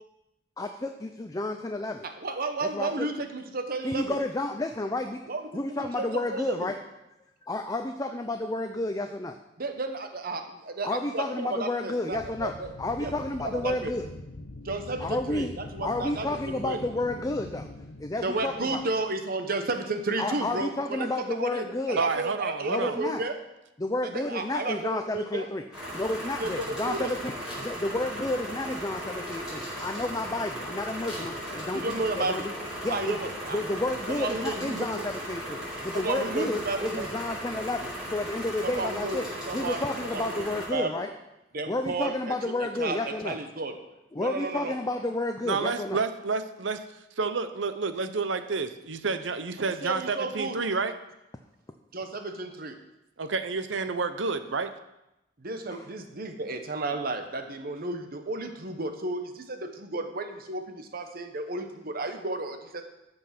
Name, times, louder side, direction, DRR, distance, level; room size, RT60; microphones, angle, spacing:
voice 1, 0.6-2.1 2.7-3.1 3.8-6.8 7.5-9.4 10.8-14.1 15.0-15.5 15.8-17.7 18.0-18.8 20.2-22.0 22.7-23.2 23.8-25.6 25.9-32.5 32.8-41.1 41.7-43.4 44.1-46.0 55.8-55.9, left 2 dB, 20° left, 5 dB, 0.5 m, -31 dB
voice 2, 2.0-4.2 5.3-5.4 5.8-6.7 9.6-12.7 13.0-13.1 13.6-13.9 14.6-16.8 18.2-21.1 21.4-23.3 24.1-25.5 26.4-27.1 31.7-32.5 32.8-33.6 34.1-35.1 35.9-37.1 38.6-39.2 39.5-39.8 40.1-40.5 40.7-40.9 41.5-42.3 42.6-43.7 44.2-44.8 49.6-50.6 51.9-52.8 55.4-62.8, right 2 dB, 50° right, 6 dB, 1.1 m, -32 dB
sound 1, 12.1-19.2, left 2 dB, 75° left, 1.0 m, -43 dB
voice 3, 22.0-23.0 45.5-46.9 47.2-50.9 53.2-54.7, right 4 dB, 70° right, 10 dB, 0.8 m, -29 dB
sound 2, 25.7-40.7, equal, 5° right, 4.6 m, -37 dB
13.5 x 5.4 x 5.9 m, 0.93 s
head